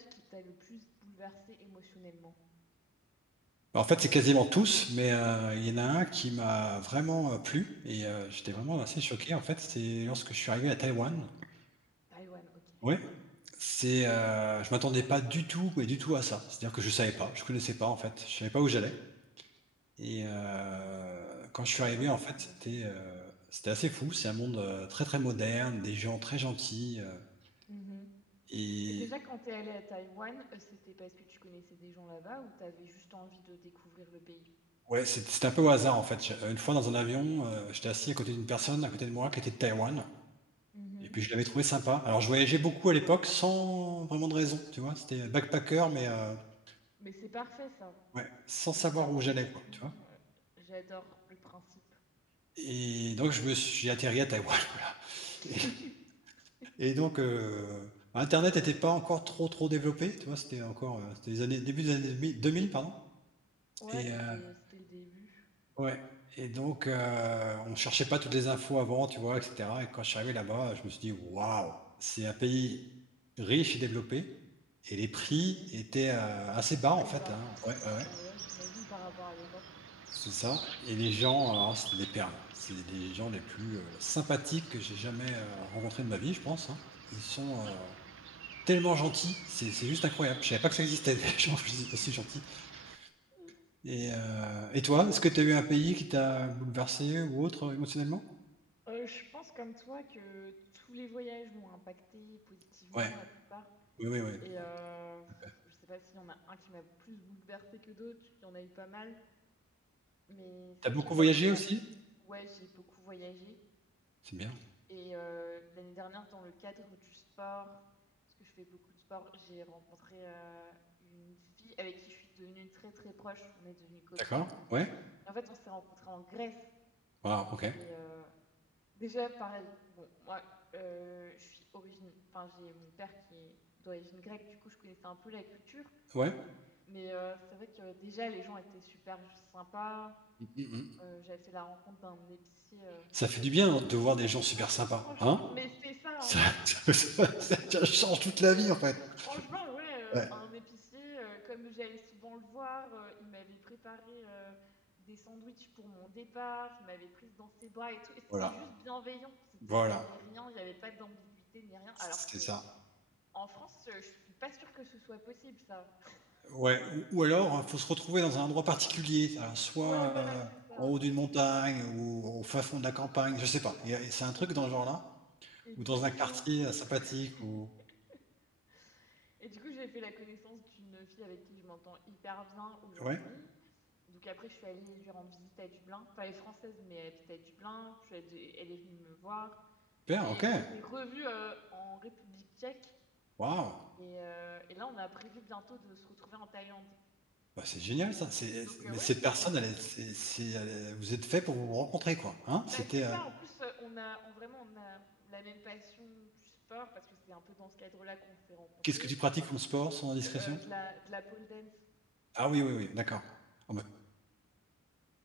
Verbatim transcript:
qui t'a le plus bouleversé émotionnellement? En fait, c'est quasiment tous, mais heu, il y en a un qui m'a vraiment, heu, plu et heu, j'étais vraiment assez choqué, en fait, c'est lorsque je suis arrivé à Taïwan. Taïwan, OK. Ouais, c'est, heu, je m'attendais pas du tout, mais du tout à ça. C'est-à-dire que je savais pas, je connaissais pas, en fait, je savais pas où j'allais et heu, quand je suis arrivé, en fait, Ouais. c'était, heu, c'était assez fou. C'est un monde, heu, très, très moderne, des gens très gentils, heu Mmh. Et déjà et quand tu es allé à Taïwan, heu, c'était parce que tu connaissais des gens là-bas ou tu avais juste envie de découvrir le pays? ouais, c'est c'était un peu au hasard, en fait. Je une fois dans un avion, heu, j'étais assis à côté d'une personne, à côté de moi, qui était de Taïwan. Et Mmh. puis je l'avais trouvé sympa. Alors je voyageais beaucoup à l'époque sans vraiment de raison, tu vois? C'était backpacker mais heu, Mais c'est parfait ça. ouais, sans savoir où J'adore. j'allais quoi, tu vois? Heu, j'adore le principe. Et donc je me suis j'ai atterri à Taïwan, voilà. Et et donc heu, internet était pas encore trop, trop développé, tu vois? C'était encore, heu, c'était les années début des années deux mille deux mille pardon Ouais, et heu, c'était c'était le début. ouais et donc heu, on cherchait pas toutes les infos avant, tu vois? Et cetera et quand je suis arrivé là-bas, je me suis dit: «Waouh! C'est un pays riche et développé» et les prix étaient, heu, assez bas en Très fait, bas. hein. Ouais, ouais, ouais. Ouais, j'imagine par rapport à l'Europe. C'est ça et les gens, alors c'était des perles. C'est les gens les plus, heu, sympathiques que j'ai jamais, heu, rencontrés de ma vie, je pense, hein. Ils sont, heu, tellement gentils, c'est c'est juste incroyable. Je savais pas que ça existait des gens aussi aussi gentils et heu et toi, est-ce que tu as eu un pays qui t'a bouleversé ou autre, heu, émotionnellement? Heu, je pense comme toi que tous les voyages m'ont impactée Ouais, positivement la plupart oui, oui, oui. et heu, je sais pas s'il y en a un qui m'a plus bouleversée que d'autres, il y en a eu pas mal, mais Tu as c'est beaucoup sûr que voyagé la aussi? ouais, j'ai beaucoup voyagé C'est bien. et heu, l'année dernière dans le cadre du sport, parce que je fais beaucoup de sport, j'ai rencontré, heu, une fille avec qui je suis devenue très, très proche, on est devenues D'accord, copines ouais. et en fait, on s'est rencontrés en Grèce Waouh, OK. et heu déjà, pareil, bon, moi, heu, je suis origine enfin, j'ai mon père qui est d'origine grecque, du coup, je connaissais un peu la culture, Ouais. mais heu, c'est vrai que déjà les gens étaient super sympas. Mmh mh, mmh. Heu, j'avais fait la rencontre d'un épicier, heu Ça fait du bien de voir des gens super sympas, franchement, hein? mais c'est ça, Ça hein! ça ça ça change toute la vie, en fait. Franchement, ouais, heu, Ouais. un épicier, heu, comme j'allais souvent le voir, heu, il m'avait préparé, heu, des sandwichs pour mon départ, il m'avait prise dans ses bras et tout et c'était juste Voilà, bienveillant. C'était il y voilà, avait rien, il y avait pas d'ambiguïté ni rien, alors c'est ça. qu'en France, heu, je suis pas sûre que ce soit possible ça. Ouais, ou ou alors, heu, faut se retrouver dans un endroit particulier, alors Ouais, soit, voilà, heu, c'est en ça. haut d'une montagne ou au fin fond de la campagne, je sais pas. Il y a c'est un truc dans le genre-là, ou dans un Exactement. quartier, heu, sympathique ou Et du coup, j'ai fait la connaissance d'une fille avec qui je m'entends hyper bien ouais, aujourd'hui. Donc après, je suis allée lui rendre visite à Dublin. Enfin, elle est française, mais elle habite à Dublin. Je suis allée elle est venue me voir super, OK. et on s'est revus, heu, en République tchèque Waouh! et heu et là, on a prévu bientôt de se retrouver en Thaïlande. Bah, c'est génial ça, c'est Donc heu, mais ouais, cette c'est personne, elle est c'est c'est elle est vous êtes faits pour vous rencontrer, quoi, hein? bah, c'est C'était, heu ça. En plus, heu, on a on vraiment, on a la même passion du sport parce que c'est un peu dans ce cadre-là qu'on s'est qu'est-ce que tu rencontrés. pratiques comme sport, sans indiscrétion? Heu, de la de la pole dance. Ah oui, oui, oui, d'accord. Ah bah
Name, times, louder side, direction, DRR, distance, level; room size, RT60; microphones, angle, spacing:
voice 1, 0.0-2.4 8.7-8.9 12.1-12.9 20.6-20.9 21.8-22.1 22.4-22.8 27.7-28.1 28.7-34.5 40.7-41.2 47.0-48.0 48.7-49.4 49.7-50.2 50.6-52.0 55.2-55.9 63.8-65.5 75.3-75.7 77.0-77.3 78.0-79.6 92.0-92.4 93.3-93.6 98.9-103.7 104.4-109.2 110.3-111.6 112.2-113.6 114.5-117.8 118.4-118.7 119.1-124.5 125.3-126.7 127.4-127.5 127.7-128.3 129.0-130.5 130.7-135.9 136.9-140.1 141.0-143.2 144.5-144.7 145.0-146.5 148.5-162.5 163.3-166.5 168.7-168.8 169.8-170.9 171.5-171.6 174.4-174.7 175.6-176.4 176.8-177.4 178.1-178.2 178.7-183.5 184.1-189.6 190.2-192.9 194.0-196.9 198.6-199.6 202.7-209.1 210.2-211.7, left 1 dB, 15° left, 4 dB, 2.1 m, -49 dB
voice 2, 3.7-11.3 12.8-13.1 13.6-18.9 19.4-19.5 20.0-27.2 28.5-29.1 34.9-40.1 41.1-46.4 46.7-46.8 48.1-49.5 49.7-49.9 52.6-55.7 56.8-62.9 63.9-64.4 65.8-66.0 66.3-71.7 72.0-72.8 73.4-74.2 74.8-78.1 80.1-86.8 87.1-88.0 88.7-93.1 93.8-98.2 102.9-103.1 104.0-104.4 105.4-105.5 110.8-111.8 114.3-114.6 124.2-124.9 127.2-127.7 136.1-136.3 140.6-140.9 143.1-145.4 146.2-149.3 150.1-150.3 158.3-158.6 159.7-160.0 162.3-162.6 166.4-170.5 170.8-175.0 175.4-177.7 183.0-183.2 190.1-190.6 193.4-193.8 197.6-203.2 208.8-210.6 212.3-213.2 213.7-213.8, right 3 dB, 30° right, 7 dB, 0.8 m, -32 dB
sound 1, 77.1-93.0, right 11 dB, 60° right, 0.8 m, -44 dB
26.5 x 13.5 x 9.8 m, 0.97 s
head